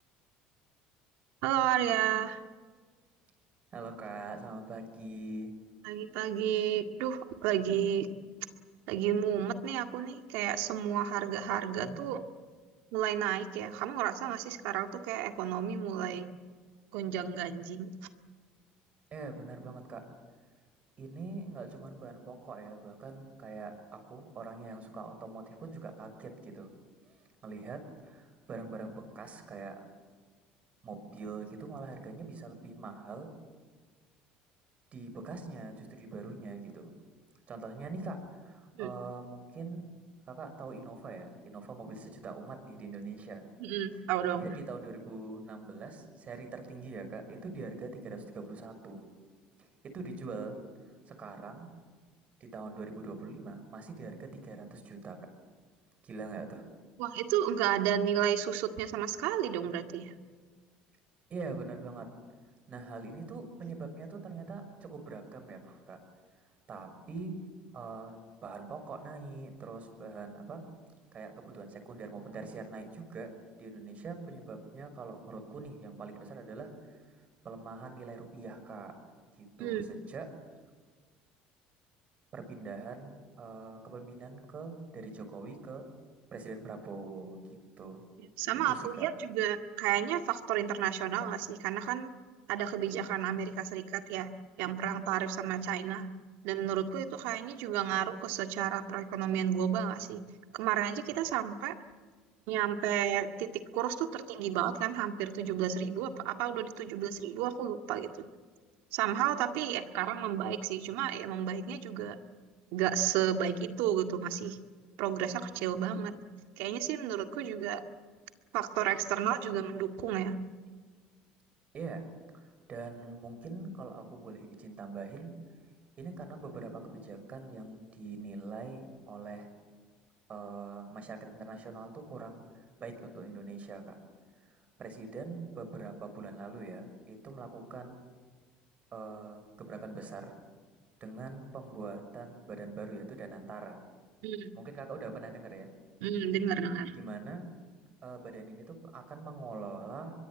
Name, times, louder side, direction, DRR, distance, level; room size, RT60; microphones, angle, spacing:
voice 1, 1.4-2.4 5.8-8.1 8.9-12.2 12.9-16.3 16.9-17.9 38.8-38.9 43.6-44.6 57.0-60.1 79.6-79.9 88.4-92.1 92.5-94.3 94.6-96.1 96.4-100.2 100.5-101.8 102.5-108.3 108.9-112.2 112.7-114.6 115.0-116.1 116.6-117.8 118.5-120.4 144.2-144.6 146.0-146.9, right 10 dB, 75° right, 6 dB, 1.9 m, -32 dB
voice 2, 3.7-5.5 11.9-12.1 19.1-20.0 21.0-26.7 27.1-29.8 30.8-33.3 34.9-36.9 37.5-39.9 40.3-43.4 44.3-49.0 49.6-50.6 51.1-51.7 52.4-55.2 56.0-56.7 61.3-62.1 62.7-66.0 66.7-67.4 67.7-70.6 71.1-73.3 73.6-77.0 77.4-78.9 79.6-80.3 82.3-85.9 86.3-88.0 88.5-89.1 121.7-122.1 122.3-125.3 126.0-129.5 130.3-134.0 134.5-138.0 138.9-140.4 141.0-143.8 144.5-145.7 147.0-147.5 148.0-150.1, right 3 dB, 40° right, 8 dB, 6.1 m, -43 dB
23.5 x 22.5 x 8.9 m, 1.5 s
supercardioid pair, 100°, 4 cm